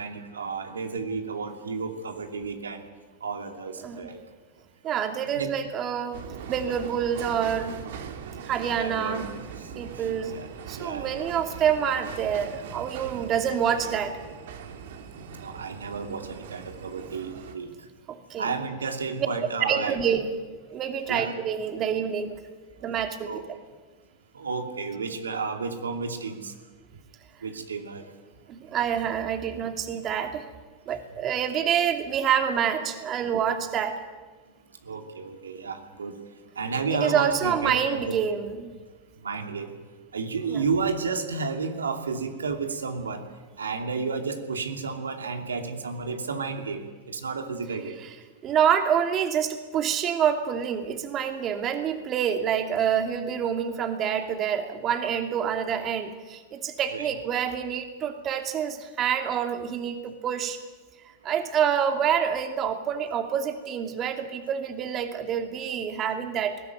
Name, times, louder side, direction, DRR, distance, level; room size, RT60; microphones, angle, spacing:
voice 1, 0.0-2.8 3.2-4.2 5.4-5.5 8.7-9.2 9.6-9.7 10.3-10.5 10.8-11.3 15.2-17.7 18.4-20.0 21.1-21.3 23.3-23.4 24.3-26.5 27.4-28.0 34.8-36.1 36.6-38.2 39.2-39.7 40.1-43.2 43.6-47.9 56.9-57.1 61.3-61.4, right 4 dB, 85° right, 5 dB, 2.7 m, -32 dB
voice 2, 3.8-4.1 4.8-6.2 6.5-7.8 8.4-9.3 9.8-10.3 10.7-14.2 18.1-18.5 19.6-20.3 20.7-22.4 22.8-23.4 28.5-30.5 30.9-34.0 36.9-38.7 40.5-40.6 48.4-60.6 61.2-66.6, right 8 dB, 40° right, 6 dB, 2.7 m, -27 dB
sound 1, 6.1-17.6, right 7 dB, 70° right, 2.9 m, -41 dB
21.0 x 17.5 x 9.5 m, 1.4 s
hypercardioid pair, 95°, 0 cm